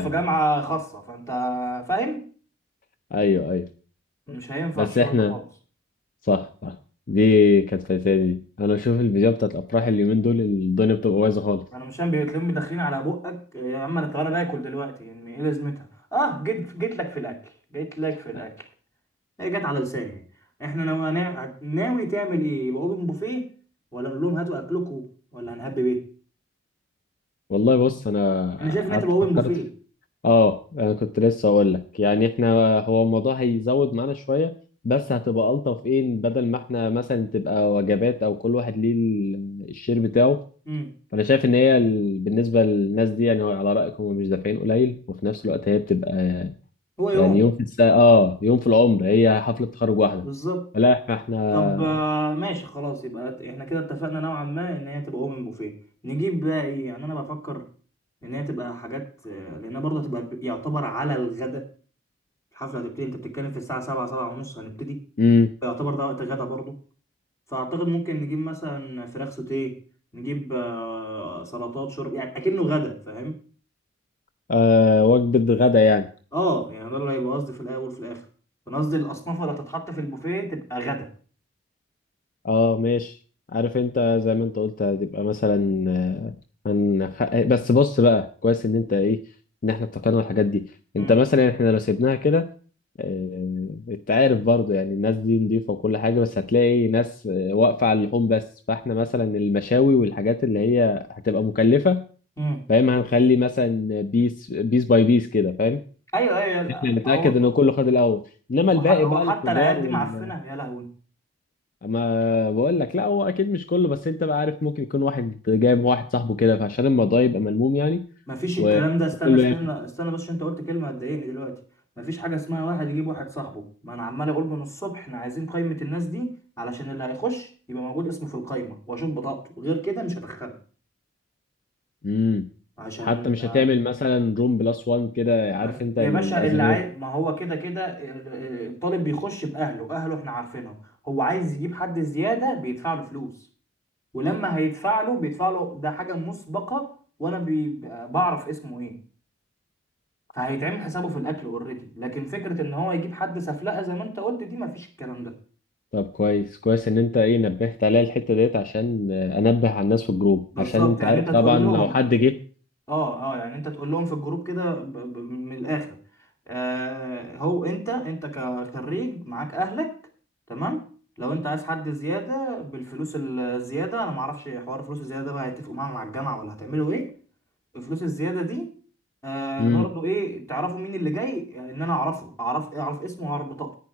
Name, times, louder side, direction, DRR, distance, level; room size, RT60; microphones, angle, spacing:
voice 1, 0.0-2.3 4.3-5.4 11.7-17.4 17.7-18.5 19.4-20.2 20.6-23.5 23.9-26.1 28.6-29.7 40.7-40.9 47.0-47.4 50.2-50.7 51.5-55.8 56.0-57.6 58.2-61.6 62.5-65.0 65.6-66.8 67.5-69.8 70.1-73.4 76.3-78.2 78.7-81.1 91.0-91.1 102.4-102.6 106.1-107.3 108.8-110.9 118.3-121.6 122.0-130.6 132.8-133.7 135.6-140.8 141.0-143.3 144.1-146.9 147.2-149.0 150.3-155.3 160.5-162.0 162.9-166.0 166.5-170.0 170.5-170.8 171.2-177.1 177.7-178.7 179.2-183.7, right 1 dB, 15° left, 2 dB, 2.4 m, -28 dB
voice 2, 3.1-3.7 4.8-5.4 6.3-6.8 7.1-11.6 27.5-29.0 30.2-34.5 34.8-40.4 41.1-46.5 47.1-47.5 47.8-50.3 50.7-51.9 65.2-65.5 74.5-76.1 82.4-83.2 83.5-86.3 86.6-89.2 89.6-90.6 90.9-92.5 93.0-102.1 102.7-105.8 106.8-108.2 108.5-110.3 111.8-118.0 118.6-118.8 119.2-119.5 132.0-132.5 133.0-136.8 155.9-162.4 179.6-179.9, left 4 dB, 50° left, 10 dB, 0.5 m, -21 dB
11.0 x 9.4 x 4.7 m, 0.40 s
head